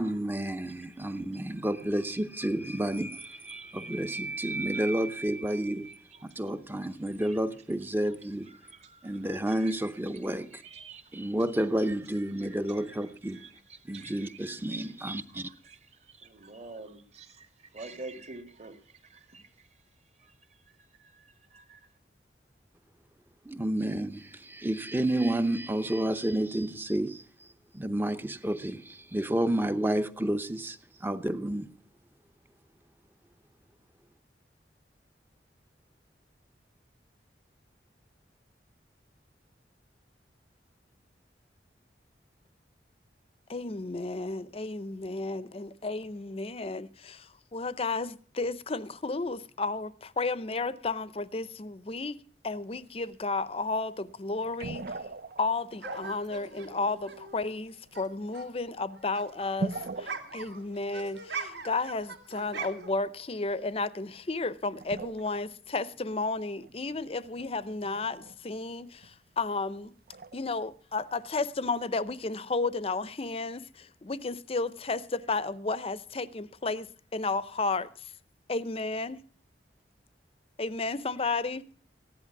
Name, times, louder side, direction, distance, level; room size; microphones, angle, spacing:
voice 1, 0.0-8.5 9.0-10.6 11.1-13.4 13.8-15.5 23.4-27.2 27.7-31.7, right 1 dB, 10° right, 0.7 m, -30 dB
voice 2, 3.2-4.2 4.7-5.1 6.1-6.4 7.2-7.4 8.0-8.1 8.4-9.8 10.1-11.9 12.4-19.8 20.1-21.9, right 3 dB, 40° right, 1.8 m, -50 dB
voice 3, 43.5-54.9 55.4-69.9 70.3-78.1 78.5-79.2 80.6-81.6, left 3 dB, 35° left, 0.6 m, -33 dB
Bathtub (underwater), 52.6-52.7 54.3-56.7 57.3-57.4 57.9-58.0 58.7-58.8 59.4-60.6 60.9-61.0 62.4-62.5 64.1-64.4 64.8-65.5 65.8-65.9 66.2-66.3 66.6-68.6 69.0-69.3 70.1-70.5 71.2-71.3 71.5-71.6, right 3 dB, 55° right, 0.6 m, -41 dB
sound 1, 55.8-58.1 58.3-63.0, right 4 dB, 75° right, 2.4 m, -42 dB
15.0 x 11.0 x 5.9 m
head